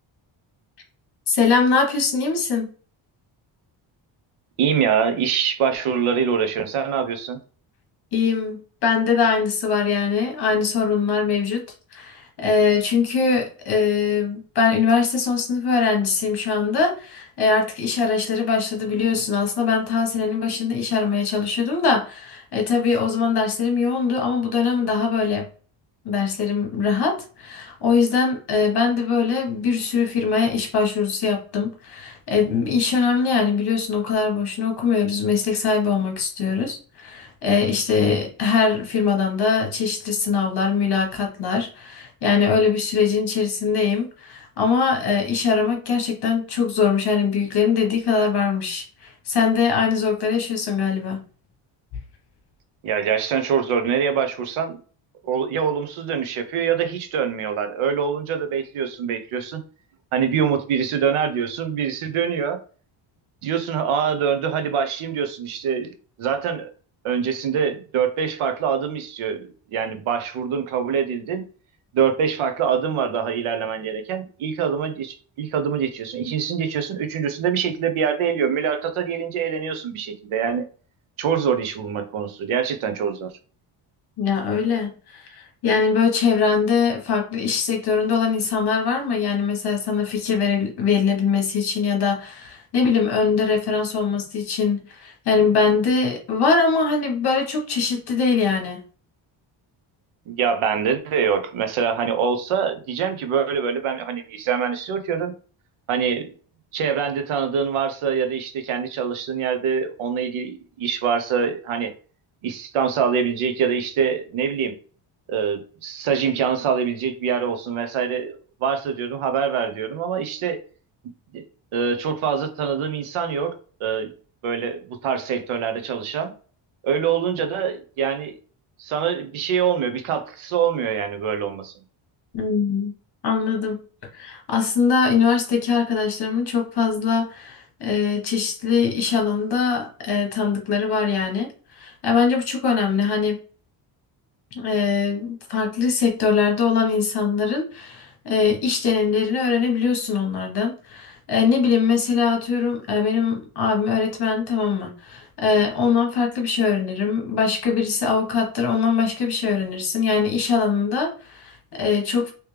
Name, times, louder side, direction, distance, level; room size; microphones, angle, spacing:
voice 1, 1.3-2.7 8.1-11.6 11.9-25.5 26.0-51.2 84.2-98.8 132.3-132.9 133.2-133.8 134.1-141.5 141.8-143.4 144.5-162.3, left 5 dB, 50° left, 1.2 m, -22 dB
voice 2, 4.6-7.4 52.8-54.8 55.2-59.6 60.1-62.6 63.4-65.9 66.2-66.7 67.0-71.4 71.9-80.6 81.2-83.3 100.3-105.3 105.9-106.3 106.7-111.9 112.4-114.7 115.3-120.6 121.3-121.4 121.7-123.5 123.8-124.1 124.4-126.3 126.8-128.4 128.8-131.7, right 7 dB, 75° right, 0.8 m, -24 dB
3.3 x 3.1 x 3.2 m
cardioid pair, 150°, 50 cm